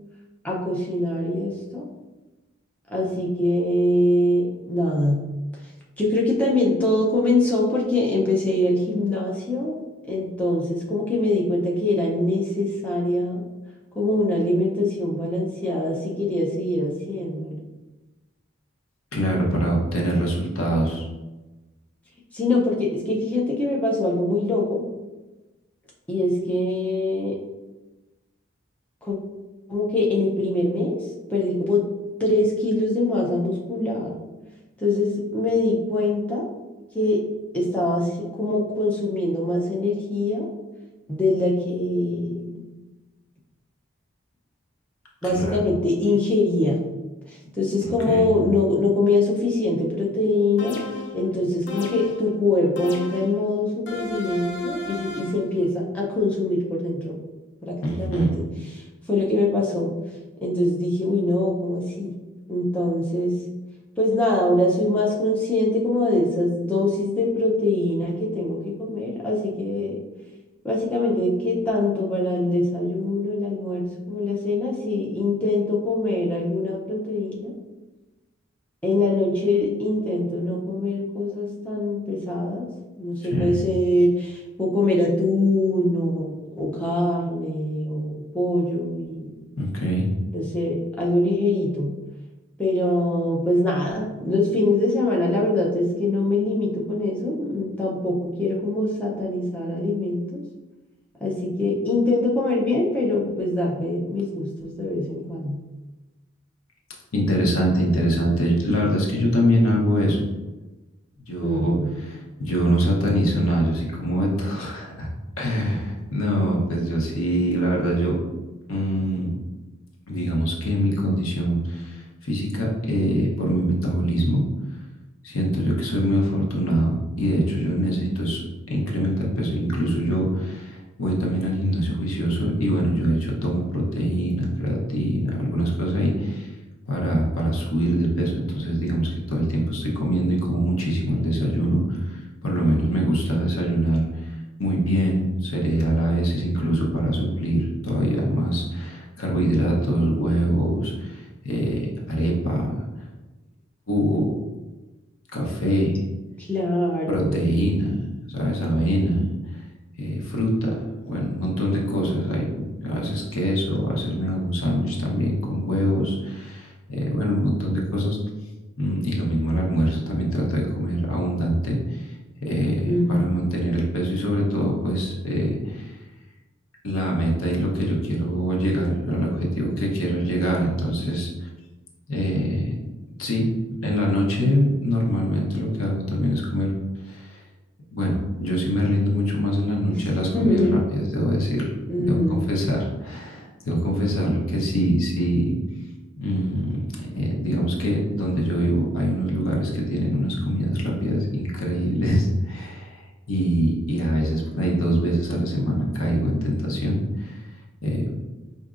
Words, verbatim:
a cocinar y esto. Así que nada. Yo creo que también todo comenzó porque empecé a ir al gimnasio, entonces como que me di cuenta que era necesaria como una alimentación balanceada si quería seguir haciéndolo. Claro, para obtener resultados. Sí, no, porque es que fíjate que me pasó algo muy loco y es que co- como que en el primer mes perdí como tres kilos de masa muscular. Entonces me di cuenta que estaba así como consumiendo más energía de la que Claro, básicamente ingería. Entonces, ok. como no, no comía suficiente proteína, entonces como que tu cuerpo entra en modo supervivencia y, se y se empieza a consumir por dentro Ujú. prácticamente. Fue lo que me pasó. Entonces dije, uy, no, ¿cómo así? Entonces, pues nada, ahora soy más consciente como de esas dosis de proteína que tengo que comer, así que básicamente que tanto para el desayuno, el almuerzo como la cena, sí intento comer alguna proteína. En la noche intento no comer cosas tan pesadas. No sé, puede Sí. ser o comer atún o, o carne o pollo y Ok. no sé, algo ligerito. Pero pues nada, los fines de semana la verdad es que no me limito con eso. mm, Tampoco quiero como satanizar alimentos. Así que intento comer bien, pero pues darme mis gustos de vez en cuando. Interesante, interesante. La verdad es que yo también hago eso. Yo, Ujú. yo no satanizo nada, yo sí como de todo. No, pues yo sí, la verdad, yo, mm, digamos que mi condición física, eh, por mi metabolismo, siento yo que soy muy afortunado y de hecho yo necesito es incrementar peso. Incluso yo voy también al gimnasio juicioso y bueno, yo de hecho tomo proteína, creatina, algunas cosas ahí para, para subir de peso. Entonces digamos que todo el tiempo estoy comiendo y como muchísimo el desayuno. Por lo menos me gusta desayunar muy bien, cereal a veces incluso para suplir todavía más carbohidratos, huevos, eh, arepa, jugo, café, Claro. proteína, ¿sabes? Avena, eh, fruta, bueno, un montón de cosas. Hay, a veces queso, a veces me hago un sándwich también con huevos, eh, bueno, un montón de cosas. Mm, Y lo mismo al almuerzo, también trato de comer abundante eh, para Ujú. mantener el peso y sobre todo, pues, eh, la meta y lo que yo quiero llegar, al objetivo que quiero llegar. Entonces, eh, sí, en la noche normalmente lo que hago también es comer. Bueno, yo sí me rindo mucho más en la noche a las comidas rápidas, debo decirlo, debo Ujú. confesar, debo confesarlo que sí, sí, mm, eh, digamos que donde yo vivo hay unos lugares que tienen unas comidas rápidas increíbles y, y a veces por ahí dos veces a la semana caigo en tentación. eh,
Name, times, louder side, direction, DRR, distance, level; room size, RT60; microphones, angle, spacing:
voice 1, 0.4-1.9 2.9-5.2 6.0-13.5 14.0-17.6 22.3-24.8 26.1-27.3 29.0-29.2 29.7-31.0 31.3-31.8 32.2-34.1 34.8-36.5 36.9-37.2 37.5-38.1 38.4-40.5 41.1-42.6 45.2-46.8 47.6-50.8 51.1-57.2 57.6-58.4 58.7-58.8 59.1-59.9 60.4-62.1 62.5-63.3 64.0-70.0 70.6-77.5 78.8-82.7 83.0-89.3 90.3-91.9 92.6-100.4 101.2-105.6 111.4-111.9 156.4-157.6 172.9-173.3 189.9-190.0 190.3-190.8 191.9-192.5, left 2 dB, 5° left, -4 dB, 0.5 m, -23 dB
voice 2, 19.1-21.0 45.3-45.6 47.5-47.6 47.8-48.3 57.8-58.4 83.2-83.6 89.6-90.1 107.1-110.3 111.3-111.8 112.0-118.2 118.7-119.4 120.1-124.4 125.2-136.5 136.9-144.3 144.6-151.8 152.1-152.7 153.9-154.3 155.3-156.0 157.1-158.0 158.3-159.2 160.0-160.8 161.0-168.2 168.8-172.0 172.4-175.9 176.8-181.5 182.1-182.7 183.2-183.5 183.8-186.7 187.0-187.4 187.9-191.7 192.0-195.5 196.2-207.4 207.8-208.0, equal, 90° left, -1 dB, 0.8 m, -24 dB
sound 1, 50.6-51.2 51.7-52.3 52.8-53.4 53.9-55.5, left 2 dB, 55° left, 0.5 m, -33 dB
4.7 x 2.6 x 2.4 m, 1.1 s
head